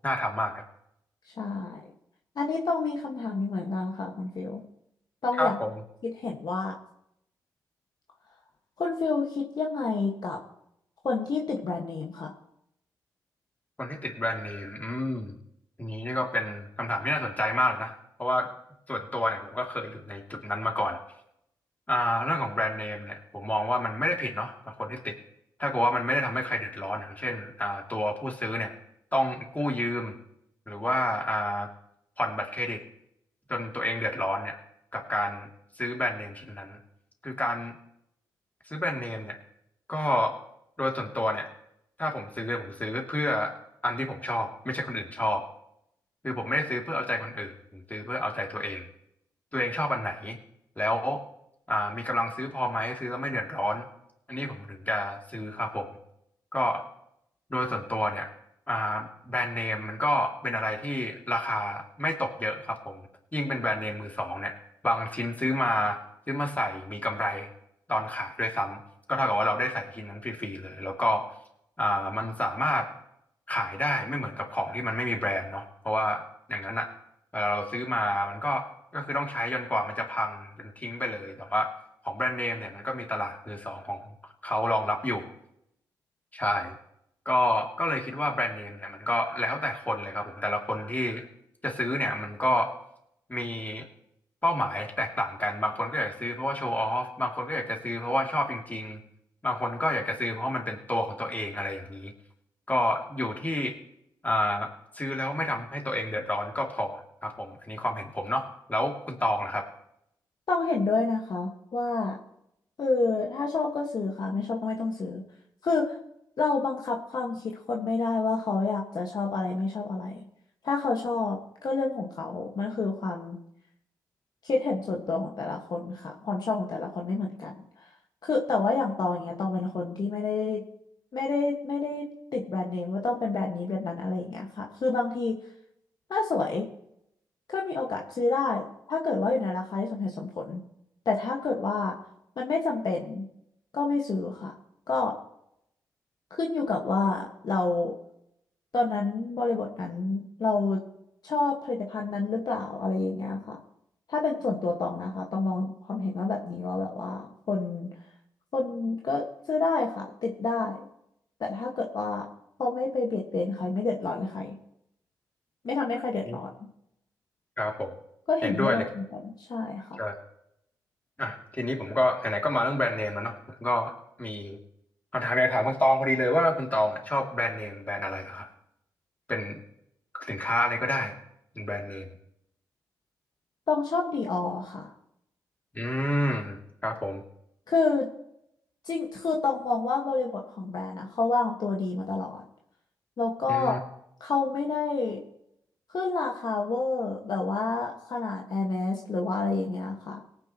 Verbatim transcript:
น่าทำมากครับใช่ อันนี้ต้องมีคำถามเหมือนกันค่ะคุณฟิลต้องอยากครับผมคิดเห็นว่าคุณฟิลคิดยังไงกับคนที่ติดแบรนด์เนมค่ะคนที่ติดแบรนด์เนมอืมอันนี้นี่ก็เป็นคำถามที่น่าสนใจมากเลยนะเพราะว่าส่วนตัวเนี่ยผมก็เคยอยู่ในจุดนั้นมาก่อนอ่าเรื่องของแบรนด์เนมเนี่ยผมมองว่ามันไม่ได้ผิดเนาะกับคนที่ติดถ้าเกิดว่ามันไม่ได้ทำให้ใครเดือดร้อนอย่างเช่นอ่าตัวผู้ซื้อเนี่ยต้องกู้ยืมหรือว่าอ่าผ่อนบัตรเครดิตจนตัวเองเดือดร้อนเนี่ยกับการซื้อแบรนด์เนมชิ้นนั้นคือการซื้อแบรนด์เนมเนี่ย ก็โดยส่วนตัวเนี่ยถ้าผมซื้อผมซื้อเพื่ออันที่ผมชอบไม่ใช่คนอื่นชอบคือผมไม่ได้ซื้อเพื่อเอาใจคนอื่นผมซื้อเพื่อเอาใจตัวเองตัวเองชอบอันไหนแล้วอ่ามีกำลังซื้อพอไหมซื้อแล้วไม่เดือดร้อนอันนี้ผมถึงจะซื้อครับผมก็โดยส่วนตัวเนี่ยอ่าแบรนด์เนมมันก็เป็นอะไรที่ราคาไม่ตกเยอะครับผมยิ่งเป็นแบรนด์เนมมือสองเนี่ยบางชิ้นซื้อมาซื้อมาใส่มีกำไรตอนขายด้วยซ้ำ ก็เท่ากับว่าเราได้ใส่ชิ้นนั้นฟรีๆเลยแล้วก็อ่ามันสามารถขายได้ไม่เหมือนกับของที่มันไม่มีแบรนด์เนาะเพราะว่าอย่างนั้นอ่ะเวลาเราซื้อมามันก็ก็คือต้องใช้จนกว่ามันจะพังจนทิ้งไปเลยแต่ว่าของแบรนด์เนมเนี่ยมันก็มีตลาดมือสองของเขารองรับอยู่ใช่ก็ก็เลยคิดว่าแบรนด์เนมเนี่ยมันก็แล้วแต่คนเลยครับผมแต่ละคนที่จะซื้อเนี่ยมันก็มีเป้าหมายแตกต่างกันบางคนก็อยากซื้อเพราะว่าโชว์ออฟบางคนก็อยากจะซื้อเพราะว่าชอบจริงๆบางคนก็อยากจะซื้อเพราะว่ามันเป็นตัวของตัวเองอะไรอย่างนี้ก็อยู่ที่อ่าซื้อแล้วไม่ทำให้ตัวเองเดือดร้อนก็พอครับผมอันนี้ความเห็นผมเนาะแล้วคุณตองนะครับต้องเห็นด้วยนะคะว่าเออถ้าชอบก็ซื้อค่ะไม่ชอบก็ไม่ต้องซื้อคือเราบังคับความคิดคนไม่ได้ว่าเขาอยากจะชอบอะไรไม่ชอบอะไรถ้าเขาชอบก็เรื่องของเขามันคือความคิดเห็นส่วนตัวของแต่ละคนค่ะความชอบของแต่ละคนไม่เหมือนกันคือแต่ว่าอย่างตองอย่างเงี้ยตองเป็นคนที่ไม่ได้ไม่ได้ไม่ได้ติดแบรนด์เนมว่าต้องเป็นแบรนด์นี้แบรนด์นั้นอะไรอย่างเงี้ยค่ะคือบางทีถ้าสวย ก็มีโอกาสซื้อได้ ถ้าเกิดว่าอยู่ในราคาที่สมเหตุสมผล แต่ถ้าเกิดว่ามันไม่จำเป็นก็ไม่ซื้อค่ะ ก็ขึ้นอยู่กับว่าเราตอนนั้นบริบทนั้นเราชอบผลิตภัณฑ์นั้นหรือเปล่าอะไรอย่างเงี้ยค่ะ ถ้าเป็นส่วนตัวตองนะคะต้องมองความเห็นว่าแบบนี้ว่าแบบว่าคนคนก็ซื้อได้ค่ะติดได้ แต่ถ้าเกิดว่าเขาไม่ไปเบียดเบียนใครไม่เดือดร้อนใครไม่ทำให้ใครเดือดร้อน ครับผมก็เห็นด้วยเห็นด้วยเลย เหมือนกันใช่ค่ะอ่ะทีนี้ผมก็ไหนๆก็มาเรื่องแบรนด์เนมแล้วเนาะผมก็มีคำถามอยากถามคุณตองพอดีเลยว่าคุณตองชอบแบรนด์เนมแบรนด์อะไรเหรอครับเป็นสินค้าอะไรก็ได้เป็นแบรนด์เนมต้องชอบดีออค่ะอืมครับผมคือจริงคือต้องมองว่าบริบทของแบรนด์นะเขาวางตัวดีมาตลอดแล้วก็อืมเขาไม่ได้ขึ้นราคาเวอร์แบบว่าขนาด Hermes หรือว่าอะไรอย่างเงี้ยค่ะ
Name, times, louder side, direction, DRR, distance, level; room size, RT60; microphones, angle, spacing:
voice 1, 0.0-0.6 5.4-5.8 13.8-15.3 15.8-18.5 18.9-21.0 21.9-25.1 25.6-28.7 29.1-30.1 30.7-31.7 32.2-32.8 33.5-34.6 34.9-35.5 35.8-36.8 37.2-37.7 38.7-39.4 39.9-40.3 40.8-41.5 42.0-43.5 43.8-45.4 46.2-48.9 49.5-50.4 50.8-51.2 51.7-53.9 54.3-55.9 56.5-56.8 57.5-58.3 58.7-63.1 63.3-64.6 64.8-66.0 66.3-67.5 67.9-68.8 69.1-71.2 71.8-72.9 73.5-76.2 76.5-76.9 77.3-78.7 78.9-81.7 82.0-84.0 84.4-85.3 86.3-86.7 87.2-91.2 91.6-92.7 93.3-93.9 94.4-99.0 99.4-102.1 102.7-103.7 104.2-104.7 104.9-109.7 166.2-166.4 167.6-167.9 168.4-168.9 170.0-170.1 171.2-173.9 174.2-174.6 175.1-178.5 179.3-179.6 180.1-181.1 181.5-182.1 185.7-187.2 193.5-193.8, left 1 dB, 20° left, 1 dB, 2.8 m, -29 dB
voice 2, 1.4-1.8 2.3-4.6 5.2-5.6 6.0-6.8 8.8-10.4 11.0-12.3 110.5-112.2 112.8-115.2 115.6-115.9 116.4-120.2 120.6-123.4 124.4-127.5 128.2-130.6 131.1-135.4 136.1-136.7 137.5-140.6 141.0-142.0 142.4-143.3 143.7-144.6 144.9-145.1 146.3-147.9 148.7-150.8 151.2-153.6 154.1-157.9 158.5-160.9 161.4-162.3 162.6-164.6 165.6-166.5 168.3-168.8 169.2-170.0 183.7-184.9 187.7-188.1 188.9-192.4 193.2-193.8 194.2-195.2 195.9-200.2, left 3 dB, 60° left, 1 dB, 1.7 m, -29 dB
18.5 x 9.8 x 3.0 m, 0.74 s
cardioid pair, 60°, 8 cm